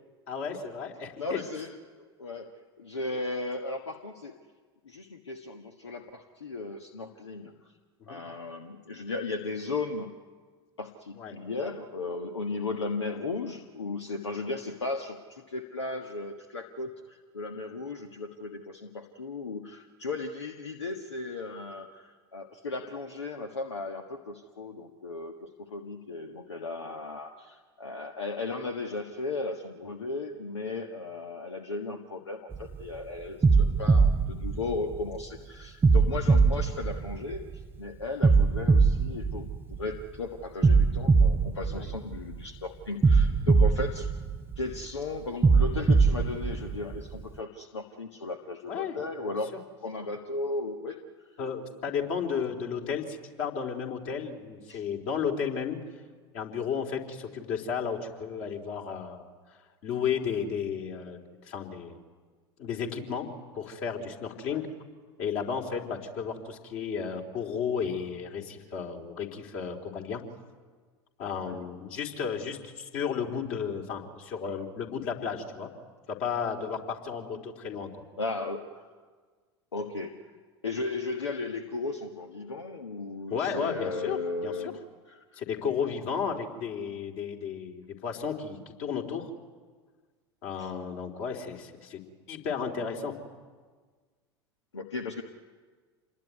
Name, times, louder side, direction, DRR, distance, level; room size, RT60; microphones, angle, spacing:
voice 1, 0.3-1.4 8.0-8.2 11.2-11.4 41.7-41.9 48.7-49.0 49.3-49.4 51.4-55.8 56.3-59.3 59.8-61.2 61.4-62.0 62.6-63.3 63.5-64.7 65.2-70.2 71.2-75.7 76.1-78.0 83.3-84.7 85.4-89.3 90.4-92.0 92.3-93.1, left 6 dB, 50° left, 2 dB, 4.0 m, -33 dB
voice 2, 1.2-1.8 2.2-2.5 2.8-4.4 4.8-7.5 8.1-10.1 10.8-39.5 39.8-44.1 44.6-49.5 49.8-51.3 54.7-54.8 64.5-64.6 65.7-65.8 71.4-71.6 78.2-78.9 79.7-80.3 80.6-85.4 90.6-90.7 94.7-95.2, left 3 dB, 75° left, 5 dB, 1.5 m, -36 dB
sound 1, 32.5-32.8 33.4-35.2 35.8-37.6 38.2-40.0 40.6-42.4 43.0-44.8 45.4-47.2, right 4 dB, 15° right, 0.8 m, -22 dB
27.5 x 21.0 x 9.6 m, 1.5 s
figure-of-eight pair, 80°, 14 cm